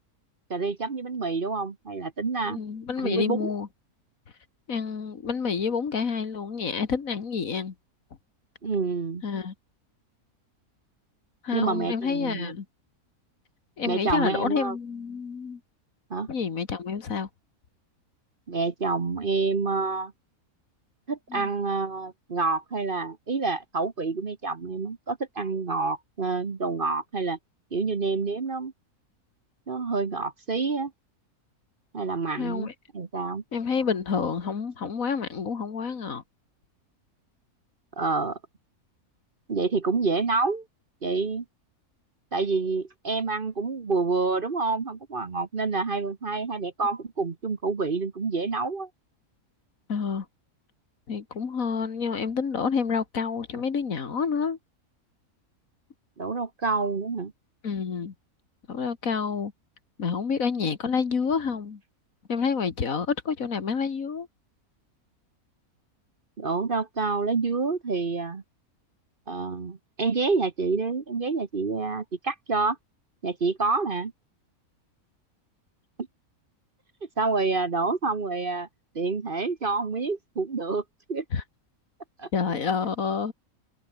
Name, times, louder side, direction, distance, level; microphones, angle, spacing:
voice 1, 0.5-2.6 3.0-3.5 8.6-9.2 11.5-12.5 13.8-14.8 16.1-16.3 18.5-20.1 21.1-27.4 27.7-28.7 29.7-30.9 31.9-32.7 32.9-33.4 38.0-38.4 39.5-40.6 41.0-41.4 42.3-48.9 56.2-57.3 66.4-68.4 69.3-72.8 73.2-74.1 77.2-78.7 78.9-80.8 81.1-81.2 82.2-82.3, right 4 dB, 40° right, 1.3 m, -28 dB
voice 2, 2.5-3.7 4.7-7.7 9.2-9.5 11.4-12.7 13.8-15.6 16.3-17.3 21.3-21.5 32.4-32.7 33.5-36.2 49.9-50.3 51.1-54.6 57.6-58.1 58.7-59.5 60.0-61.8 62.3-64.3 81.3-81.4 82.3-83.3, left 6 dB, 65° left, 2.1 m, -28 dB
omnidirectional pair, 1.6 m